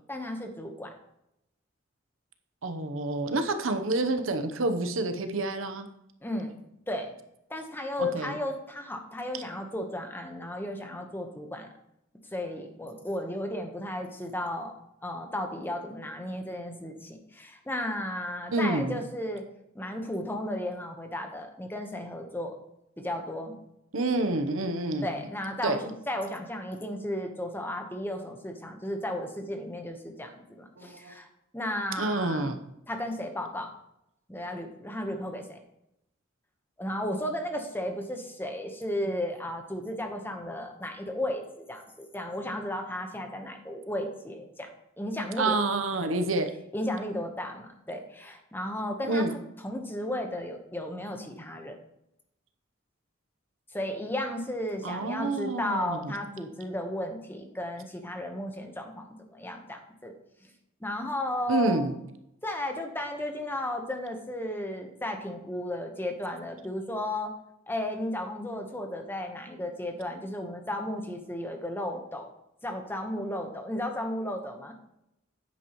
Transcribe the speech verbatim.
但他是主管。哦，那他扛的就是整个客服室的 K P I 啦。嗯，对。但是他又、okay. 他又他好，他又想要做专案，然后又想要做主管，所以我我有点不太知道呃到底要怎么拿捏这件事情。那再来就是蛮普通的也很好回答的，你跟谁合作比较多？嗯嗯嗯，对。那在我在我想象一定是左手 R D 右手市场，就是在我的世界里面就是这样子嘛。那、嗯、他跟谁报告？对啊，他 report 给谁？然后我说的那个谁不是谁，是啊、呃、组织架构上的哪一个位置这样子，这样我想要知道他现在在哪一个位阶，这样影响力啊、哦、理解影响力多大嘛？对，然后跟他同职位的有、嗯、有没有其他人？所以一样是想要知道他组织的问题跟其他人目前状况怎么样这样子，然后嗯。再来就当然就进到真的是在评估的阶段了，比如说，哎，你找工作的挫折在哪一个阶段？就是我们招募其实有一个漏斗，叫招募漏斗，你知道招募漏斗吗？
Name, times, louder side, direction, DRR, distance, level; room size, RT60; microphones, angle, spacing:
voice 1, 0.1-0.9 6.2-6.5 6.9-7.1 7.5-11.7 12.3-14.7 15.0-19.4 19.7-22.5 23.0-23.5 25.0-31.3 31.5-32.5 32.9-33.7 34.3-35.6 36.8-44.7 45.0-45.6 46.1-46.2 46.7-49.4 49.6-51.8 53.7-60.1 60.8-61.8 62.4-67.3 67.7-72.3 72.6-74.7, left 1 dB, 10° left, 4 dB, 1.0 m, -34 dB
voice 2, 2.6-5.9 8.0-8.4 9.3-9.4 18.5-19.0 23.9-25.3 25.6-25.8 30.8-31.1 32.0-32.6 39.0-39.2 45.4-46.5 49.0-49.3 54.8-56.1 61.5-61.9, right 2 dB, 80° right, 8 dB, 0.8 m, -28 dB
9.8 x 8.0 x 3.0 m, 0.81 s
head